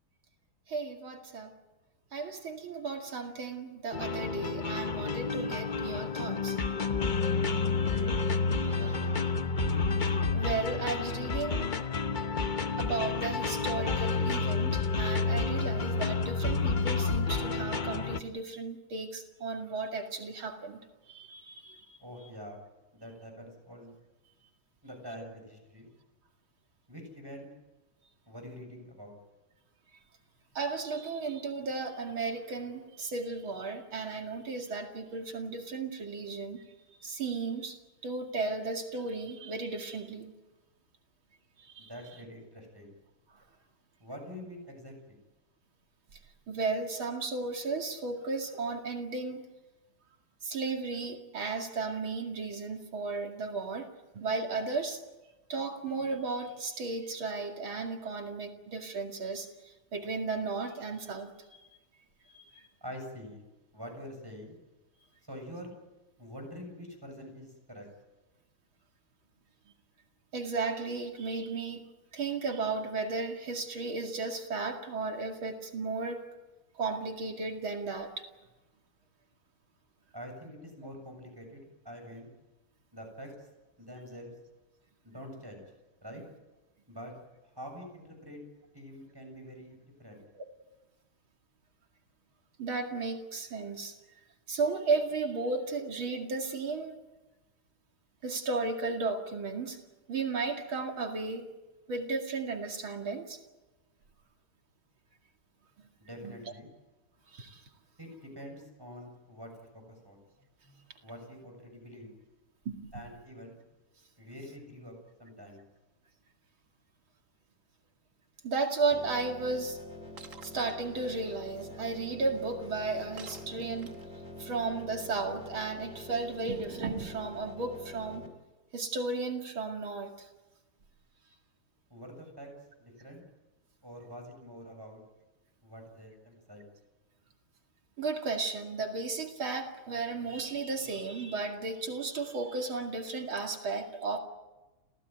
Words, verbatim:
Hey, what's up? I was thinking about something the other day and wanted to get your thoughts. Well, I was reading about the historical event and I realized that different people seems to have completely different takes on what actually happened. Oh yeah, that happens all the time with history. Which event were you reading about? I was looking into the American Civil War and I noticed that people from different religion seems to tell the story very differently. That's really interesting. What do you mean exactly? Well, some sources focus on ending slavery as the main reason for the war, while others talk more about states' right and economic differences between the North and South. I see what you are saying. So you are wondering which version is correct. Exactly, it made me think about whether history is just fact or if it's more complicated than that. I think it is more complicated. I mean, the facts themselves don't change, right? But how we interpret them can be very different. That makes sense. So, if we both read the same historical documents, we might come away with different understandings. Definitely, it depends on what we focus on, what we already believe, and even where we grew up sometimes. That's what I was starting to realize. I read a book by a historian from the south and it felt very different from a book from historian from north. Were the facts different, or was it more about what they emphasized? Good question. The basic facts were mostly the same, but they chose to focus on different aspects of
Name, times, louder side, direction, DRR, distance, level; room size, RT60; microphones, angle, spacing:
voice 1, 0.7-1.5 2.1-6.6 7.8-8.0 8.6-8.9 9.8-10.0 10.3-11.7 12.8-20.8 21.1-22.0 30.5-37.8 38.0-40.3 41.6-41.9 43.3-43.4 46.5-49.4 50.4-53.9 54.1-55.0 55.5-61.6 62.3-62.7 70.3-76.2 76.7-78.2 90.3-90.4 92.6-94.0 94.5-97.0 98.2-99.8 100.1-101.5 101.9-103.4 106.2-106.3 107.3-107.6 110.7-110.8 112.7-112.8 118.4-119.8 120.4-124.0 124.4-128.2 128.7-130.3 138.0-144.2, right 3 dB, 70° right, 3 dB, 3.1 m, -34 dB
sound 1, 3.9-18.2, left 4 dB, 60° left, 0.5 m, -30 dB
voice 2, 7.8-8.2 8.7-9.2 22.0-22.6 23.0-23.9 24.8-25.9 26.9-27.5 28.3-29.2 41.8-42.9 44.0-45.2 62.8-63.4 63.7-64.6 65.3-65.7 66.2-67.9 80.1-82.3 82.9-83.5 83.8-84.3 85.0-85.6 86.0-86.2 86.9-87.1 87.6-88.4 88.7-90.2 106.0-106.7 108.0-109.5 109.9-110.2 111.0-112.1 112.9-113.6 114.2-114.9 115.2-115.6 131.9-132.5 132.8-133.2 133.8-135.0 135.6-136.7, equal, 10° right, 2 dB, 7.3 m, -45 dB
sound 2, 118.9-128.3, left 1 dB, 10° left, 4.4 m, -46 dB
Shatter, 120.2-120.7 123.2-124.2, right 6 dB, 45° right, 1.3 m, -50 dB
30.0 x 16.0 x 9.3 m, 1.1 s
omnidirectional pair, 2.4 m